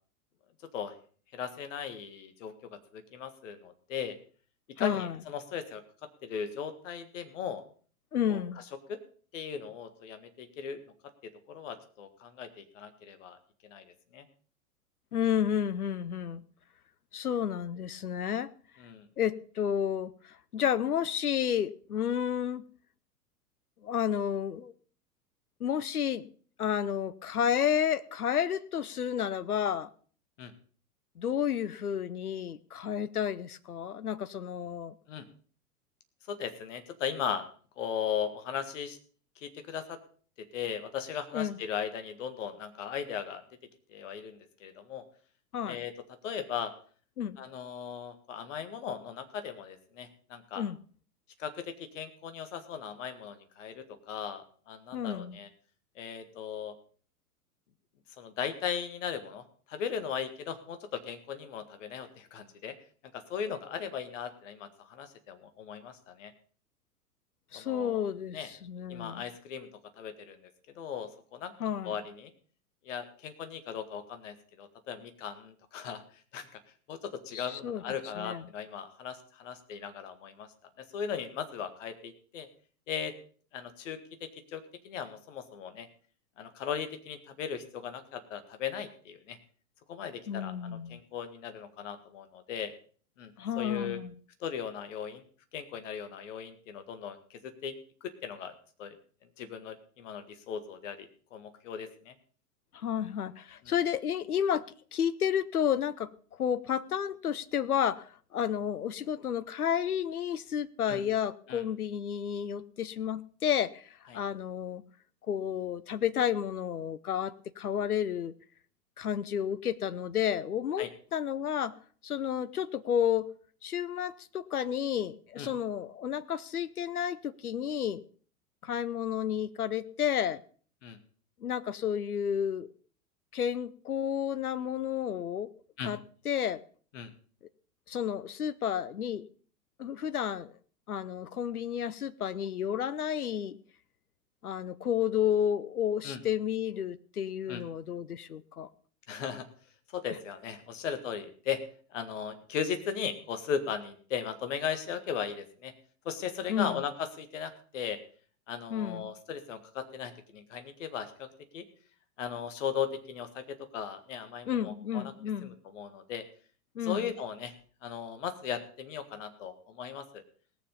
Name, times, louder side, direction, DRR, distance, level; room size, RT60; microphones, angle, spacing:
voice 1, 1.3-4.2 4.8-5.8 6.2-7.6 8.3-8.4 8.9-9.0 9.3-10.8 11.5-13.4 13.6-13.8 14.1-14.3 18.8-19.1 30.4-30.5 35.1-35.3 36.3-37.4 37.8-39.0 39.4-40.0 40.5-43.4 43.9-45.0 45.7-45.9 46.2-46.7 47.4-50.6 51.4-51.7 51.9-55.5 56.0-56.7 58.2-62.7 63.1-66.3 67.5-68.0 68.3-68.5 68.9-69.7 70.0-70.4 70.7-71.5 71.8-72.3 72.8-76.0 76.3-76.6 76.9-80.5 80.9-82.5 82.9-83.1 83.5-85.9 86.4-89.4 89.9-92.7 93.2-94.0 94.4-95.2 95.5-97.7 98.0-98.5 98.8-99.0 99.4-102.1 103.6-103.7 110.9-111.0 111.5-111.6 114.1-114.2 120.8-120.9 125.4-125.5 130.8-131.0 135.8-135.9 136.9-137.1 146.0-146.2 147.5-147.6 149.1-149.5 149.9-151.6 151.9-155.7 156.1-158.0 158.5-161.3 161.5-161.6 162.2-165.1 165.4-166.2 166.8-167.5 167.8-170.2, left 7 dB, 55° left, 9 dB, 1.8 m, -37 dB
voice 2, 4.8-5.2 8.1-8.6 15.1-16.4 17.1-18.5 19.2-22.6 23.8-24.7 25.6-26.3 26.6-29.9 31.2-34.9 41.3-41.6 45.5-45.8 47.2-47.4 50.6-50.8 54.9-55.4 67.5-69.2 71.6-71.9 77.3-77.8 78.2-78.5 90.3-91.0 93.4-94.1 102.7-104.6 104.9-106.1 106.4-114.8 115.3-118.3 119.0-121.7 122.0-123.3 123.6-128.0 128.6-130.4 131.4-132.7 133.3-135.5 135.8-136.0 136.2-136.6 137.9-139.2 139.8-140.5 140.9-143.6 144.4-148.7 156.5-156.8 158.7-159.1 164.5-165.5 166.7-167.1, left 9 dB, 75° left, 17 dB, 0.8 m, -31 dB
18.5 x 7.2 x 5.4 m, 0.43 s
figure-of-eight pair, 100°, 45 cm